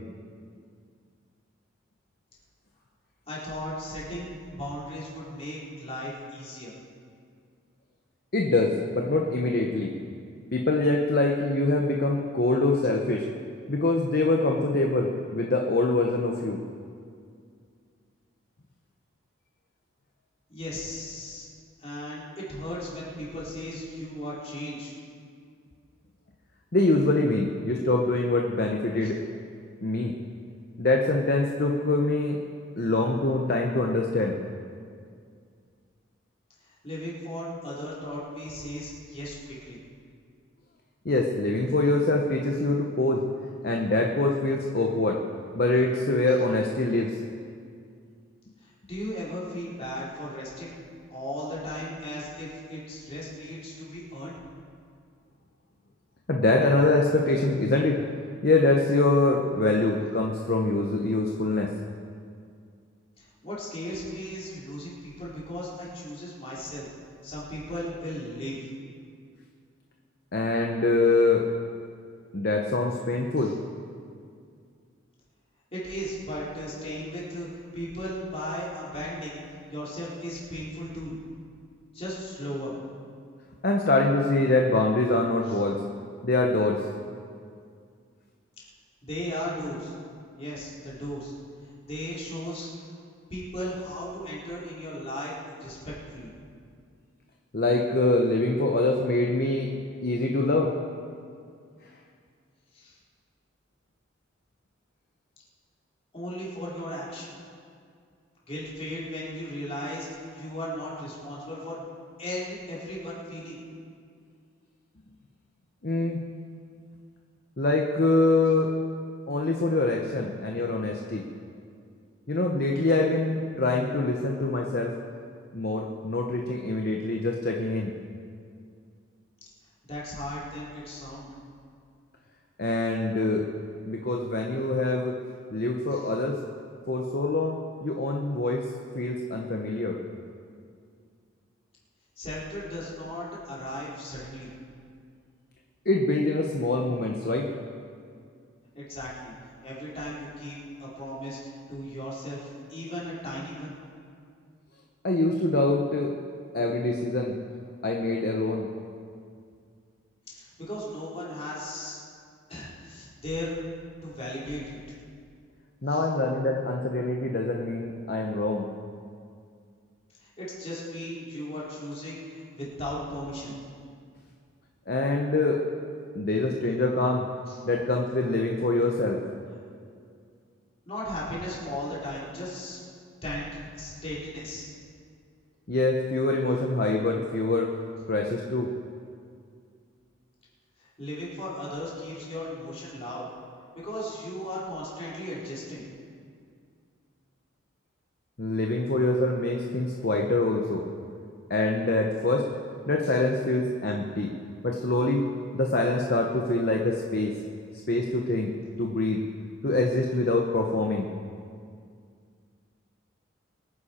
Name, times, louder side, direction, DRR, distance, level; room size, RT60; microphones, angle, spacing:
voice 1, 3.3-6.7 20.5-21.5 21.8-24.9 29.0-29.1 36.6-39.8 48.6-50.7 51.1-54.3 63.2-66.9 67.2-68.7 73.4-73.5 75.7-79.4 79.7-81.2 81.9-82.7 85.5-85.6 89.0-89.9 90.4-91.3 91.8-92.7 93.3-95.3 95.6-96.3 102.7-103.0 106.1-107.3 108.5-111.8 112.2-113.6 129.9-131.3 135.9-136.1 142.2-144.5 148.7-149.3 149.6-153.7 160.3-162.0 162.5-163.5 164.0-165.0 165.9-166.1 170.2-173.6 177.5-177.6 180.9-182.8 183.2-184.7 190.8-193.3 193.8-195.9 203.0-203.1, equal, 30° left, -6 dB, 3.6 m, -36 dB
voice 2, 8.3-9.9 10.5-13.3 13.7-16.6 26.7-29.2 29.8-30.1 30.8-32.4 32.8-34.4 41.0-43.2 43.6-45.2 45.5-47.2 56.3-58.0 58.4-61.7 70.3-71.5 72.3-73.5 83.6-85.8 86.2-86.8 97.5-99.7 100.0-100.7 115.8-116.2 117.6-118.7 119.3-121.2 122.3-124.9 125.5-127.9 132.6-133.4 133.8-135.1 135.5-136.4 136.9-138.7 138.9-140.0 145.9-147.5 155.0-156.1 156.5-157.3 157.8-158.7 165.8-168.7 174.9-175.6 176.1-177.2 177.6-179.2 185.7-187.7 188.1-188.7 198.4-200.8 201.5-202.5 202.9-204.3 204.6-205.2 205.5-207.3 207.9-208.5 208.8-209.2 209.6-211.1, left 2 dB, 50° left, 1 dB, 0.9 m, -24 dB
23.0 x 9.9 x 4.3 m, 2.2 s
head